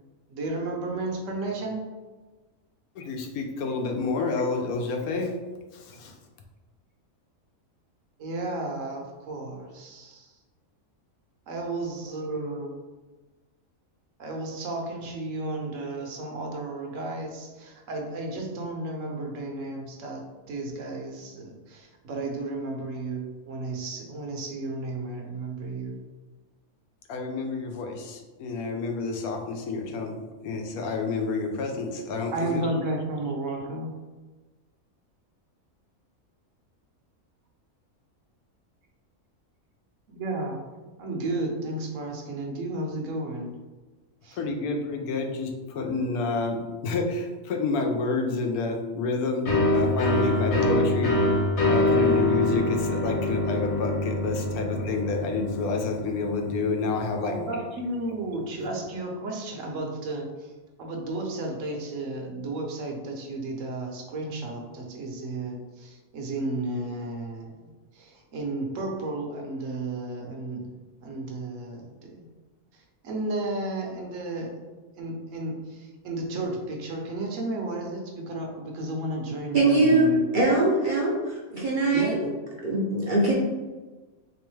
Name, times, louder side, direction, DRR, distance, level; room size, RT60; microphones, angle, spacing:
voice 1, 0.3-1.8 8.2-10.3 11.5-12.7 14.2-25.9 32.3-33.9 40.1-40.6 41.0-43.6 44.2-44.4 57.2-60.5 60.8-67.5 67.9-70.7 71.0-72.2 73.0-74.5 75.0-80.2 81.9-82.2, right 2 dB, 65° right, 1 dB, 1.0 m, -33 dB
voice 2, 3.0-5.3 5.7-6.1 27.1-32.7 44.3-51.2 51.7-57.4, left 3 dB, 90° left, 3 dB, 1.1 m, -29 dB
sound 1, 49.4-56.9, left 1 dB, 55° left, 1.3 m, -25 dB
voice 3, 79.5-82.3 82.6-83.3, right 2 dB, 50° right, -4 dB, 0.6 m, -22 dB
3.4 x 3.0 x 3.1 m, 1.3 s
omnidirectional pair, 1.5 m